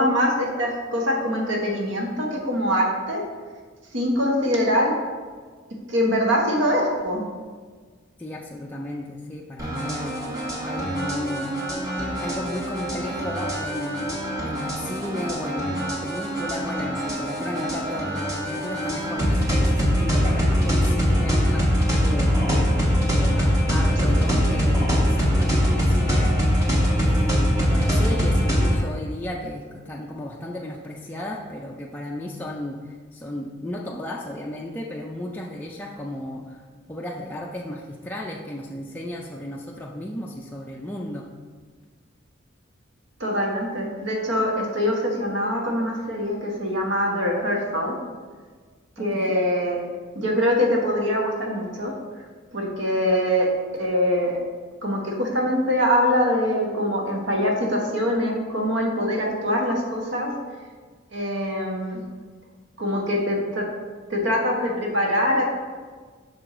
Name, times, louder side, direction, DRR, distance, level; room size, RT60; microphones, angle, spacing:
voice 1, 0.0-3.2 3.9-4.9 5.9-7.2 43.2-47.9 49.0-49.8 50.1-51.9 52.5-53.5 53.7-54.4 54.8-60.3 61.1-62.0 62.8-63.6 64.1-65.4, equal, 65° right, 0 dB, 1.1 m, -23 dB
voice 2, 8.2-10.2 10.6-11.6 12.2-21.7 22.0-22.6 23.2-26.4 27.0-36.6 36.9-41.3 49.0-49.3, left 1 dB, 10° left, -2 dB, 0.3 m, -34 dB
sound 1, 9.6-28.8, equal, 20° right, 1.0 m, -22 dB
6.0 x 4.7 x 3.7 m, 1.5 s
head